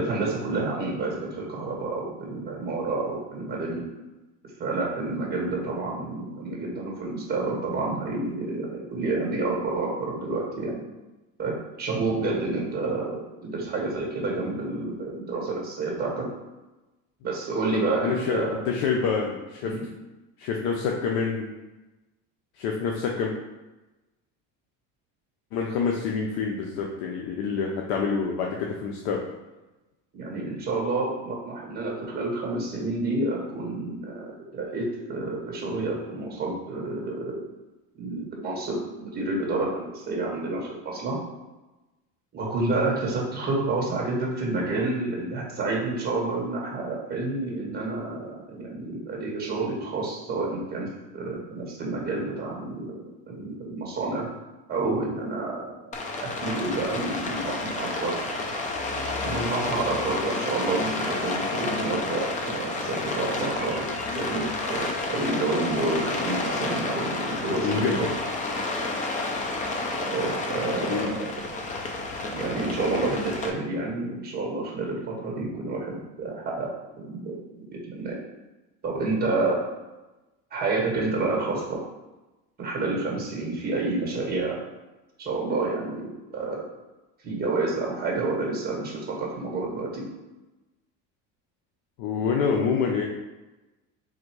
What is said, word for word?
الهندسة كلّها عمومًا بقى إذا كانت في الكهربا أو في العمارة أو في المدني، فلأ المجال ده طبعًا مهم جدًا وفي المستقبل طبعًا هي هيكون ليه أهمية أكبر وأكبر دلوقتي يعني. فشابوه بجد إن أنت تدرس حاجة زي كده جنب ال الدراسة الأساسية بتاعتك. بس قُل لي بقى أنت أنت أنت شايف بقى إمم. شايف شايف نَفْسك كمان شايف نَفْسك كمان خمس سنين فين بالضبط، يعني إيه اللي هتعمله بعد كده في المستقبل؟ يعني إن شاء الله باطمح إن أنا في خلال الخمس سنين دي أكون اترقيت في في شغلي، أكون وصلت لمنصب مدير الإدارة الهندسية عندنا في المصنع، وأكون بقى اكتسبت خبرة واسعة جدًا في المجال اللي هتساعدني إن شاء الله إن أحقق حلمي إن أنا يعني يبقى ليّا شغلي الخاص، سواء كان في في نفس المجال بتاع ال ال المصانع أو إن أنا أتنقل بقى من مصنع أكبر من مصنع أكبر ده إن شاء الله ممكن يكون في مدة زي بقى فترة طويلة دول عشرين سنة أو فوق كده. ف يعني إن شاء الله الواحد يجتهد يعني وإن شاء الله خلال الفترة دي يكون الواحد حقق اللي بيتمناه. طب أنت حياتك أنت بقى الخاصة في خلال الخمس سنين في أي مشاريع إن شاء الله يعني يبقى في جواز أو حاجة والّا لسه مش بتفكّر في الموضوع دلوقتي؟ هو أنا عمومًا إيه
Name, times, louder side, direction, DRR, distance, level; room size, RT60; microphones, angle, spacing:
voice 1, 0.0-3.8 4.6-10.8 11.4-16.3 17.2-18.6 19.6-19.8 30.1-37.4 38.0-41.2 42.3-50.9 51.1-52.9 53.3-54.3 54.7-55.7 56.4-58.2 59.2-68.1 70.0-71.2 72.3-76.7 77.1-77.7 77.9-78.2 78.8-79.6 80.5-81.8 82.6-84.6 85.2-86.6 87.2-90.0, right 3 dB, 25° right, -2 dB, 1.5 m, -29 dB
voice 2, 17.7-19.8 20.4-21.5 22.5-23.3 25.5-29.3 67.4-68.1 70.9-71.1 92.0-93.0, left 5 dB, 70° left, 0 dB, 0.7 m, -27 dB
Rain, 55.9-73.5, left 2 dB, 20° left, 0.4 m, -30 dB
3.7 x 2.6 x 4.6 m, 1.1 s
cardioid pair, 140°, 38 cm